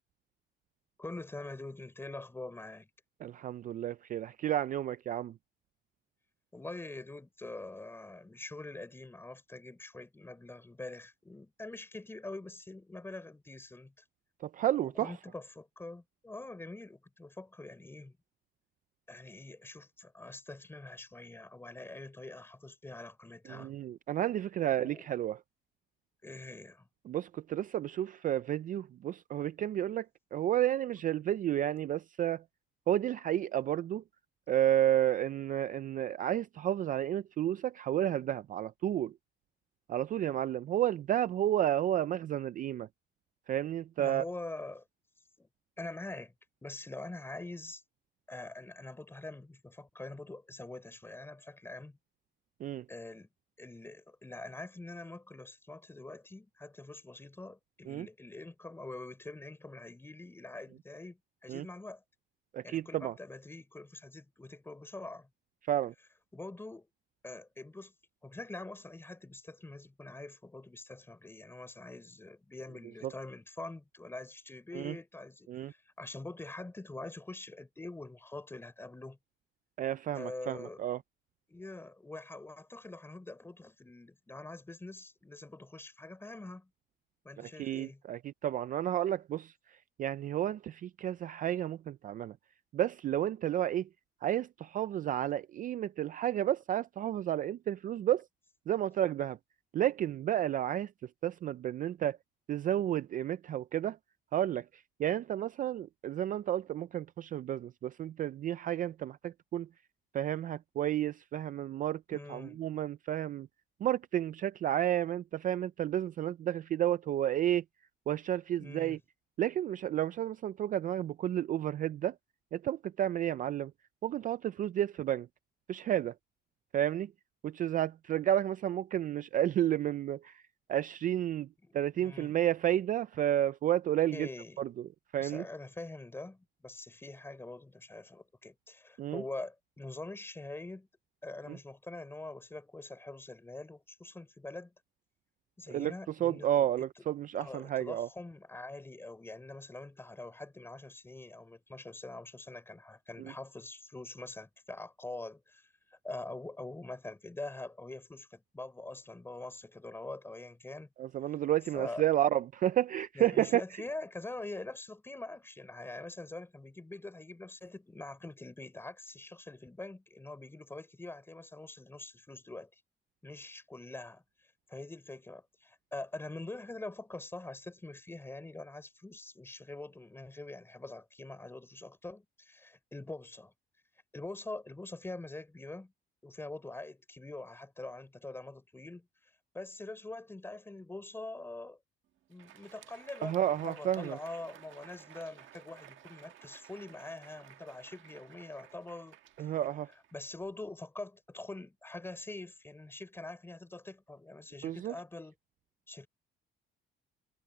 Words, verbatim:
كله تمام يا دود، انت ايه الاخبار معاك؟ الحمد لله بخير. احكي لي عن يومك يا عم. والله يا دود، آه، من الشغل القديم عرفت اجيب شويه مبلغ مبالغ. آه، مش كتير قوي بس مبالغ ديسنت. طب حلو، وكنت تحفة. بفكر اه جميل، وكنت بفكر يعني ايه يعني ايه اشوف استثمرها شويه او الاقي اي طريقه احافظ بيها على قيمتها. مم. انا عندي فكرة ليك حلوة. ايه هي؟ بص، كنت لسه بشوف فيديو. بص، هو كان بيقول لك، هو يعني مش الفيديو يعني، بس هو دي الحقيقة برضو. آه ان ان عايز تحافظ على قيمة فلوسك، حولها لذهب على طول. على طول يا معلم، هو الذهب هو هو مخزن القيمة. فاهمني ما انت؟ هو انا معاك، بس لو انا عايز، آه، انا انا برضه حاليا مش بفكر، انا برضه ازودها شويه، يعني انا بشكل عام. مم. ال- ال- اللي انا عارف ان انا ممكن لو استثمرت دلوقتي حتى فلوس بسيطه، مم. الانكم او الريتيرن انكم اللي هيجي لي، العائد بتاعي هيزيد مم. مع الوقت. يعني اكيد كل ما طبعا. ابدا بدري كل ما الفلوس هتزيد وتكبر بسرعه. فعلا. وبرضه آه، بص، هو بشكل عام اصلا اي حد بيستثمر لازم يكون عارف هو برضه بيستثمر لايه. يعني هو مثلا عايز بيعمل بالظبط. ريتايرمنت فاند، ولا عايز يشتري مم. بيت، عايز مم. عشان برضه يحدد هو عايز يخش بقد ايه والمخاطر اللي هتقابله. ايوه، فاهمك فاهمك آه، اه. يا وح- واعتقد لو هنبدا برضه في ال... لو انا عايز بزنس لازم برضه اخش في حاجه فاهمها. وانت شايف اكيد ايه؟ اكيد طبعا، وانا هقول لك. بص، يعني هو انت في كذا حاجه ممكن تعملها. بس لو انت اللي هو ايه، عايز تحافظ على قيمه الحاجه، بس عايز تحافظ على قيمه الفلوس بس، زي ما قلت لك ذهب. لكن بقى لو عايز تستثمر بان انت تزود قيمتها وكده، هقول لك. يعني انت مثلا زي ما انت قلت ممكن تخش في بيزنس، بس انت دي حاجه انت محتاج تكون فاهمها كويس، فاهم الماركت امم عموما، فاهم ماركتنج بشكل عام. انت فاهم انت البيزنس اللي انت داخل فيه دوت هو ايه، وهشتغل فيه ازاي. امم لكن مش لو مش عايز مثلا توجع دماغك بكل الاوفر هيد ده، انت ممكن تعمل ايه يا معلم؟ ممكن تحط الفلوس ديت في بنك، في شهادة. فاهمني؟ which is هترجع لك مثلا ممكن مش اقل من عشرين تلاتين في امم المية فايدة في في وقت قليل جدا ايه، برضو. بس فاهمني؟ انا فاهم ده، بس في حاجه برضه انت مش عارفها برضه. اوكي، مم؟ هو نظام الشهايد، انا مم. مش مقتنع ان هو وسيله كويسه لحفظ المال، وخصوصا في بلد زينا، الاقتصاد، لان اه الت- الاقتصاد مش اه احسن حاجة، اه. التضخم عالي قوي. يعني انا مثلا لو انت لو حد من عشر سنين او من اتناشر سنه او عشر سنه كان كان مم. بيحافظ فلوسه مثلا في عقار، آه، او او مثلا في ذهب، او هي فلوسه كانت بره اصلا بره مصر كدولارات او ايا كان. زمانه دلوقتي ف من اثرياء العرب. مش من اثرياء كذا، هي نفس القيمه اكشن. يعني مثلا زمان كان بيجيب بيت، دلوقتي هيجيب نفس حته مع قيمه البيت، عكس الشخص اللي في البنك ان هو بيجي له فوائد كتير، هتلاقيه مثلا وصل لنص الفلوس دلوقتي، مش كلها. فهي دي الفكره. آه، انا من ضمن الحاجات اللي بفكر الصراحه استثمر فيها، يعني لو انا عايز فلوس مش غير برضه من غير يعني حفاظ على القيمه، عايز برضه فلوس اكتر. البورصه البورصه البورصه فيها مزايا كبيره، وفيها برضه عائد كبير حتى لو انت تقعد على مدى طويل. بس في نفس الوقت انت عارف ان البورصه آه، متقلبه، اها اها، مره فاهمك. طالعه مره نازله، محتاج واحد يكون مركز فولي معاها، متابعه شبه يوميه يعتبر. اها اها. بس برضه فكرت ادخل حاجه سيف، يعني انا شركه انا عارف ان هي هتفضل تكبر، يعني مثلا شركه بالظبط. ابل،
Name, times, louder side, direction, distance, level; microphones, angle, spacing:
voice 1, 1.0-2.9 6.5-14.0 14.8-18.2 19.1-23.7 24.8-25.0 26.2-26.9 44.0-44.8 45.4-45.5 45.8-46.3 46.6-47.8 48.3-52.0 52.9-53.3 53.6-62.0 62.6-65.3 66.3-66.9 67.2-67.9 68.2-79.2 80.2-80.8 81.5-86.7 87.2-88.0 112.1-112.6 118.6-119.0 131.6-132.4 134.1-134.6 135.2-140.9 141.2-144.7 145.6-146.7 147.0-147.1 147.3-160.9 161.7-162.0 163.1-172.7 173.2-174.2 174.7-183.5 184.1-185.9 186.2-189.1 189.5-191.8 192.3-199.5 200.1-205.3 205.9-206.1, left 2 dB, 10° left, 4.3 m, -45 dB
voice 2, 3.2-5.3 14.4-15.1 23.5-25.4 27.1-30.1 30.3-32.4 32.9-34.0 34.5-39.1 39.9-42.9 43.5-44.2 52.6-52.8 57.9-58.1 61.5-61.6 62.5-63.1 65.7-65.9 73.0-73.1 74.7-74.9 75.5-75.7 79.8-81.0 87.4-92.4 92.7-93.9 94.2-98.2 98.7-99.4 99.7-100.9 101.2-102.2 102.5-104.0 104.3-109.7 110.1-113.5 113.8-117.6 118.1-119.0 119.4-122.1 122.5-123.7 124.0-125.3 125.7-126.1 126.7-127.1 127.4-130.4 130.7-131.5 131.7-134.3 134.6-134.9 135.1-135.4 139.0-139.2 141.5-141.6 145.7-145.9 146.2-148.1 153.2-153.3 161.0-163.6 193.2-194.2 199.4-199.9 204.6-204.9, right 11 dB, 40° right, 0.4 m, -31 dB
Crowd, 192.2-200.7, right 12 dB, 65° right, 1.6 m, -55 dB
cardioid pair, 160°, 21 cm